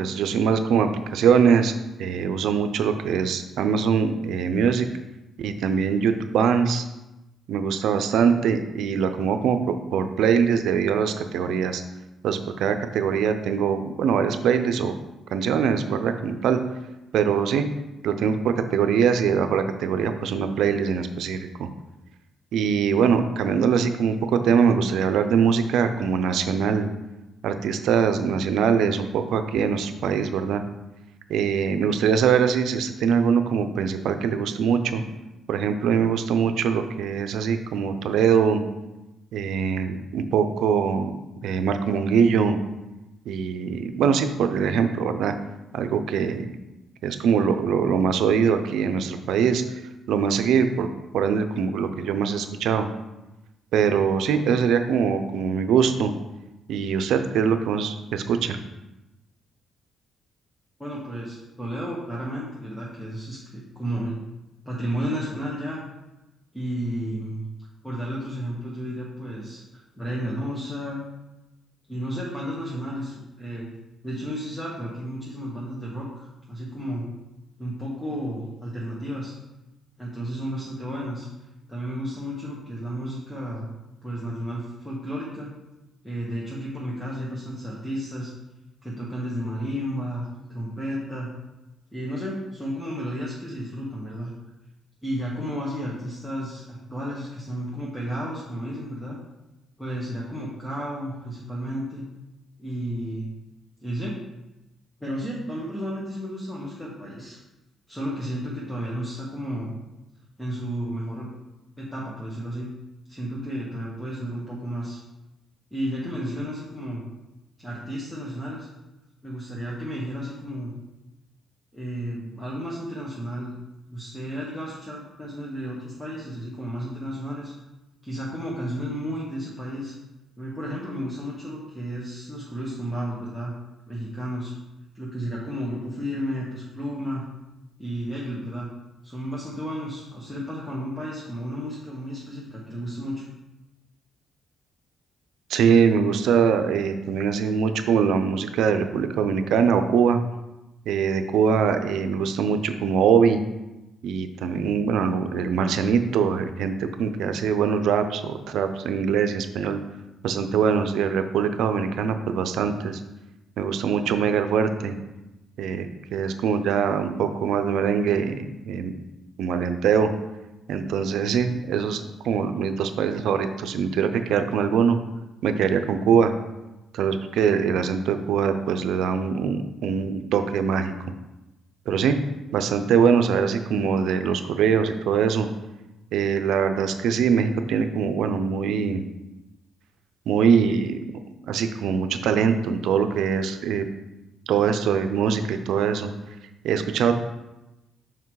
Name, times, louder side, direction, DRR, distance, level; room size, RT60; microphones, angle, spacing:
voice 1, 0.0-1.7 2.0-4.9 5.4-6.9 7.5-9.6 9.9-11.8 12.2-14.9 15.3-16.6 17.1-17.7 18.0-21.7 22.5-26.9 27.4-30.6 31.3-35.0 35.5-38.6 39.3-41.1 41.4-42.6 43.3-45.3 45.7-46.5 47.0-49.6 50.1-50.9 51.1-52.9 53.7-56.1 56.7-58.6 145.5-150.2 150.9-153.4 154.0-159.8 160.2-163.0 163.6-165.0 165.6-168.9 169.4-170.1 170.7-175.0 175.4-176.3 176.9-180.9 181.9-182.2 182.5-185.5 186.1-189.0 190.3-191.0 191.5-193.9 194.5-196.1 196.6-197.1, right 7 dB, 80° right, 8 dB, 0.6 m, -22 dB
voice 2, 60.8-64.2 64.6-65.8 66.5-67.4 67.8-71.0 71.9-73.7 74.0-77.1 77.6-79.3 80.0-81.3 81.7-83.7 84.0-85.5 86.0-88.3 88.8-91.3 91.9-94.3 95.0-99.2 99.8-102.1 102.6-103.3 103.8-104.1 105.0-107.4 107.9-109.7 110.4-111.3 111.8-112.7 113.1-115.0 115.7-117.0 117.6-118.7 119.2-120.7 121.7-123.5 123.9-127.5 128.0-129.9 130.4-133.5 133.9-134.5 134.9-137.2 137.8-138.7 139.0-143.3, equal, 5° left, -6 dB, 1.6 m, -32 dB
5.8 x 4.9 x 4.8 m, 1.0 s
cardioid pair, 90°, 0 cm